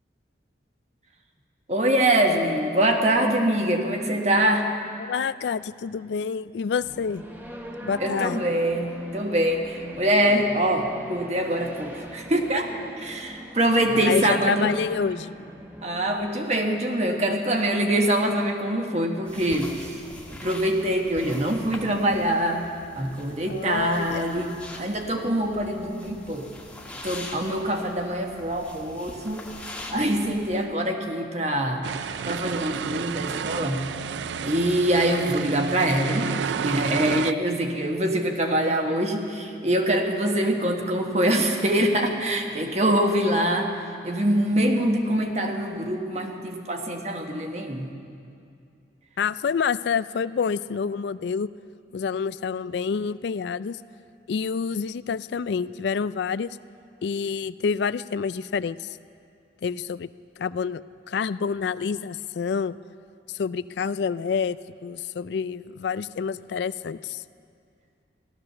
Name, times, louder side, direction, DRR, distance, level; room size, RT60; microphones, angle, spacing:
voice 1, 1.7-4.7 8.0-12.7 13.0-14.7 15.8-20.0 20.3-22.7 23.0-26.5 27.0-29.5 29.9-31.9 32.2-33.9 34.4-43.7 44.0-47.9, right 1 dB, 35° right, 3 dB, 1.3 m, -24 dB
voice 2, 5.1-7.2 7.8-8.4 13.9-15.3 23.5-24.2 49.2-51.5 51.9-53.8 54.3-56.6 57.0-58.9 59.6-60.1 60.4-60.8 61.1-62.8 63.3-67.2, left 6 dB, 70° left, 16 dB, 0.3 m, -28 dB
sound 1, 6.8-16.3, equal, 10° right, 0.9 m, -42 dB
sound 2, 19.3-30.7, left 1 dB, 5° left, 1.4 m, -43 dB
sound 3, 31.8-37.3, right 7 dB, 75° right, 0.4 m, -31 dB
16.0 x 12.5 x 6.8 m, 2.4 s
head